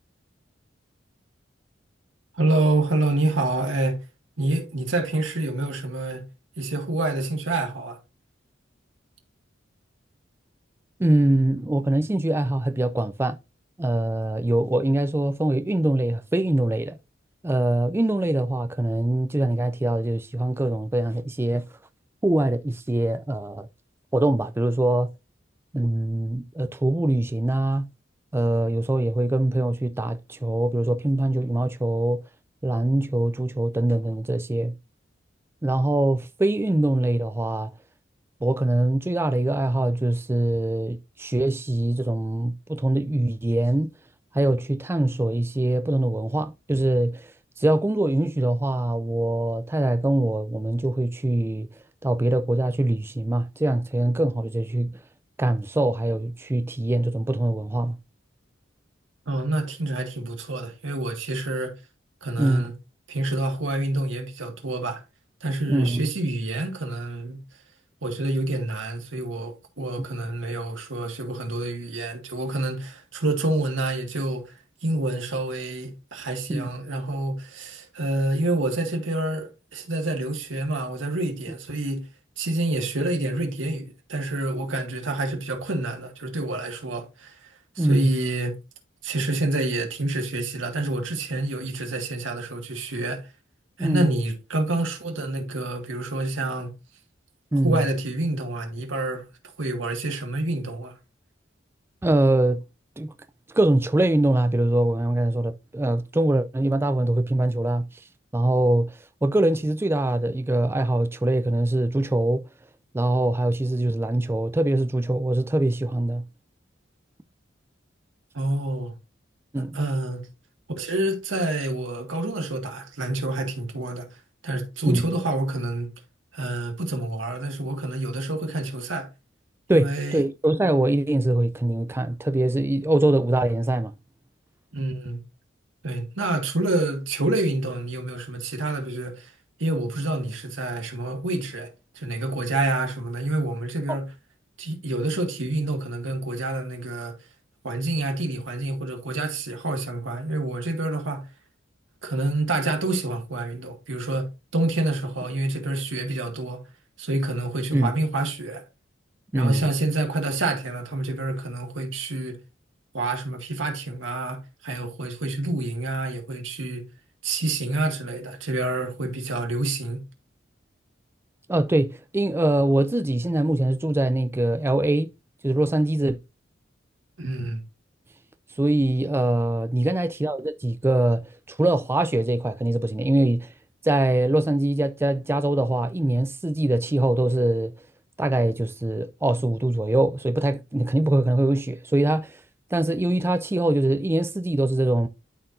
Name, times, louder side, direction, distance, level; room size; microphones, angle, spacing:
voice 1, 2.3-4.0 4.4-6.3 6.6-8.0 59.3-61.7 62.2-62.7 63.1-65.0 65.4-67.4 68.0-74.5 74.8-82.1 82.4-87.5 87.8-88.6 89.0-93.3 93.8-96.8 97.6-99.3 99.6-100.9 118.3-119.0 119.6-120.3 120.8-124.2 124.4-125.9 126.3-129.1 129.7-130.2 134.7-135.2 135.8-139.3 139.6-144.1 144.6-147.2 147.6-151.3 152.0-156.6 157.0-158.6 159.3-162.4 162.9-166.9 167.2-170.0 177.2-177.6, right 2 dB, 90° right, 1.9 m, -27 dB
voice 2, 11.0-13.4 13.8-17.0 17.4-21.6 22.2-23.7 24.1-25.1 25.7-27.9 28.3-32.2 32.6-34.7 35.6-37.7 38.4-43.9 44.3-47.3 47.6-51.7 52.0-54.9 55.4-58.0 62.4-62.7 65.7-66.0 70.0-70.1 76.5-76.7 87.8-88.1 93.8-94.1 97.5-97.8 102.0-102.6 103.0-103.1 103.5-108.0 108.3-112.4 112.9-116.2 119.5-119.8 124.8-125.0 129.7-133.9 143.9-144.0 157.7-157.9 159.3-159.6 171.5-175.1 175.4-176.2 178.6-183.5 183.8-187.7 188.2-192.4 192.7-195.1, right 1 dB, 10° right, 0.3 m, -23 dB
12.5 x 4.4 x 2.6 m
head